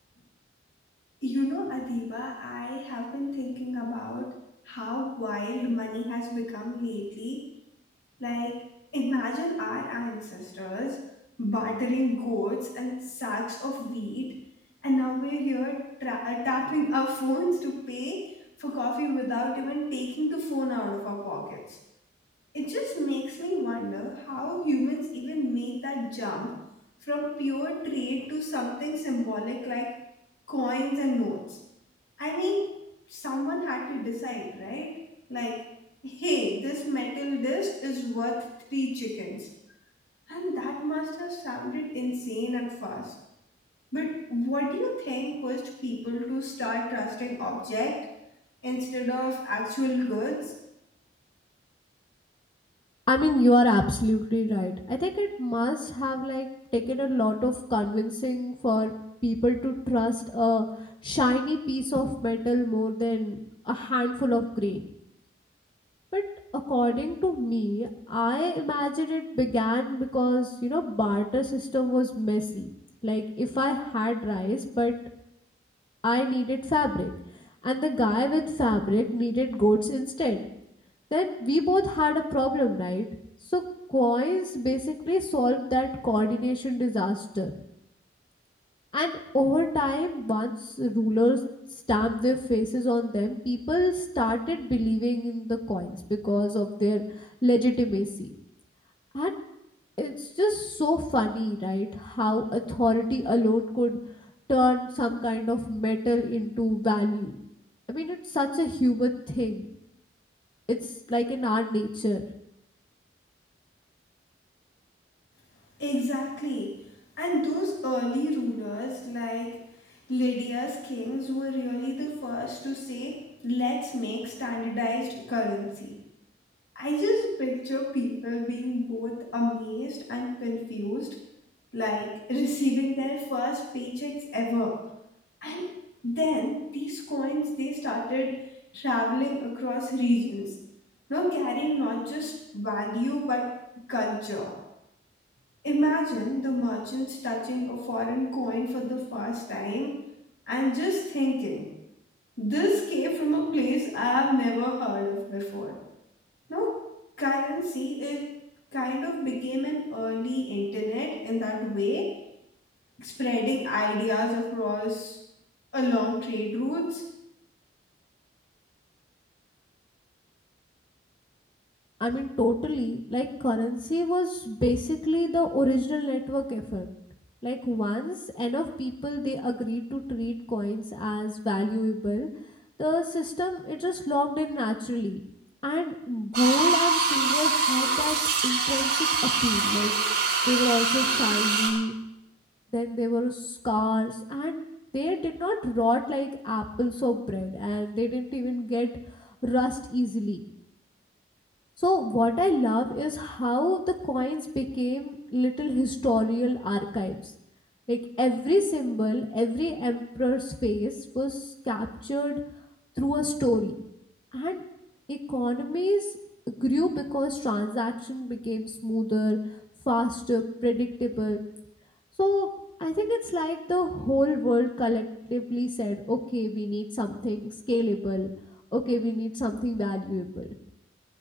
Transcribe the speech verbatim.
You know, Adiba, I have been thinking about how wild money has become lately. Like, imagine our ancestors bartering goats and sacks of wheat, and now we're here tra- tapping our phones to pay for coffee without even taking the phone out of our pockets. It just makes me wonder how humans even make that jump from pure trade to something symbolic like coins and notes. I mean, someone had to decide, right? Like, hey, this metal disc is worth three chickens. And that must have sounded insane at first. But what do you think pushed people to start trusting object instead of actual goods? I mean, you are absolutely right. I think it must have like taken a lot of convincing for people to trust a shiny piece of metal more than a handful of grain. But according to me, I imagine it began because you know barter system was messy. Like if I had rice, but I needed fabric, and the guy with fabric needed goats instead. Then we both had a problem, right? So, coins basically solved that coordination disaster. And over time, once rulers stamped their faces on them, people started believing in the coins because of their legitimacy. And it's just so funny, right? How authority alone could turn some kind of metal into value. I mean, it's such a human thing. It's like in our nature. Exactly. And those early rulers, like Lydia's kings, were really the first to say, let's make standardized currency. I just picture people being both amazed and confused, like receiving their first paychecks ever. And then these coins they started traveling across regions, now carrying not just value but culture. Imagine the merchants touching a foreign coin for the first time and just thinking, this came from a place I have never heard of before. Now, currency, it kind of became an early internet in that way, spreading ideas across along trade routes. I mean, totally. Like, currency was basically the original network effect. Like, once enough people they agreed to treat coins as valuable, the system it just locked in naturally. And gold and silver had that intrinsic appeal. Like, they were also shiny, then they were scarce, and they did not rot like apples or bread, and they didn't even get rust easily. So, what I love is how the coins became little historical archives. Like every symbol, every emperor's face was captured through a story. And economies grew because transaction became smoother, faster, predictable. So, I think it's like the whole world collectively said, okay, we need something scalable, okay, we need something valuable.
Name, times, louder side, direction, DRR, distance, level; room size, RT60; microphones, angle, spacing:
voice 1, 1.2-4.3 4.7-7.4 8.2-8.6 8.9-11.0 11.4-14.3 14.8-18.2 18.6-21.6 22.5-26.5 27.1-29.9 30.5-31.6 32.2-32.7 33.1-34.9 35.3-35.6 36.0-38.5 38.7-39.5 40.3-43.1 43.9-48.0 48.6-50.5 115.8-116.7 117.2-119.6 120.1-123.2 123.4-125.9 126.8-131.1 131.7-134.8 135.4-135.7 136.0-138.4 138.7-140.5 141.1-143.5 143.9-144.5 145.6-149.9 150.5-151.6 152.4-155.8 156.5-156.8 157.2-158.3 158.7-162.1 163.0-165.2 165.7-167.0, left 1 dB, 85° left, -3 dB, 7.7 m, -29 dB
voice 2, 53.1-58.9 59.2-60.6 61.0-63.4 63.6-64.8 66.1-66.2 66.7-72.7 73.0-74.9 76.0-77.1 77.6-80.4 81.1-83.1 83.5-83.6 83.9-87.5 88.9-91.4 91.9-97.0 97.4-98.3 99.1-99.3 100.0-104.0 104.5-107.4 107.9-109.7 110.7-110.8 111.1-112.2 172.0-176.9 177.4-182.3 182.8-185.2 185.6-188.2 188.4-189.9 190.4-192.0 192.7-193.4 193.6-194.7 194.9-198.9 199.4-200.4 201.8-207.1 207.9-212.4 213.0-213.7 214.3-214.6 215.1-216.0 216.6-219.4 219.9-221.4 222.2-222.5 222.8-228.3 228.7-230.5, left 1 dB, 25° left, 4 dB, 1.3 m, -26 dB
sound 1, 186.3-191.7, right 4 dB, 65° right, 6.2 m, -24 dB
21.5 x 18.5 x 2.8 m, 0.82 s
head